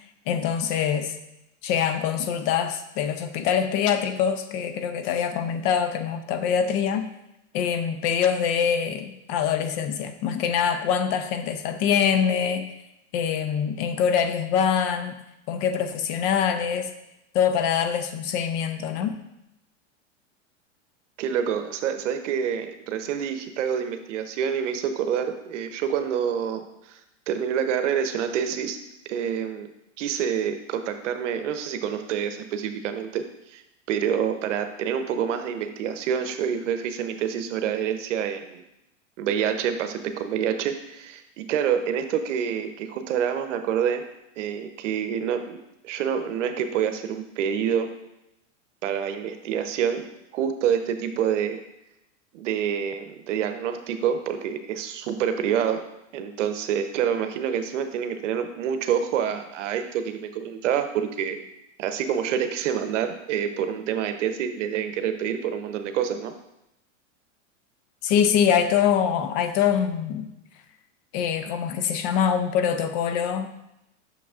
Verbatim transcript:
Entonces llegan consultas de los hospitales pediátricos, que creo que te había comentado que me gusta pediatría, eh, pedidos de adolescencia. Más que nada, cuánta gente se atiende, eh, en qué horarios van, con qué profesionales, todo para darles un seguimiento, ¿no? Qué loco. Sa- Sabes que recién dijiste algo de investigación y me hizo acordar. Eh, yo cuando terminé la carrera hice una tesis. Eh, quise contactarme, no sé si con ustedes específicamente, pero para tener un poco más de investigación, yo hice mi tesis sobre adherencia en V I H, pacientes con V I H. Y claro, en esto que, que justo hablábamos me acordé eh, que no, yo no, no es que podía hacer un pedido para investigación justo de este tipo de, de, de diagnóstico porque es súper privado. Entonces, claro, me imagino que encima tienen que tener mucho ojo a, a esto que me comentabas porque así como yo les quise mandar eh, por un tema de tesis, les deben querer pedir por un montón de cosas, ¿no? Sí, sí, hay todo, hay todo un, eh, ¿cómo es que se llama? Un protocolo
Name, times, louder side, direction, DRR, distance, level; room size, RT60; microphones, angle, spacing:
voice 1, 0.3-1.2 1.6-7.1 7.5-12.7 13.1-15.2 15.5-16.9 17.3-19.1 68.0-70.3 71.1-73.5, left 8 dB, 45° left, 9 dB, 0.6 m, -24 dB
voice 2, 21.2-26.6 26.9-27.0 27.3-28.8 29.1-29.7 30.0-33.2 33.5-33.6 33.9-38.6 39.2-44.0 44.4-45.6 45.8-47.9 48.8-50.1 50.3-51.6 52.3-55.8 56.1-61.4 61.8-66.3, right 8 dB, 70° right, 8 dB, 0.8 m, -27 dB
6.9 x 6.2 x 2.5 m, 0.86 s
hypercardioid pair, 125°, 37 cm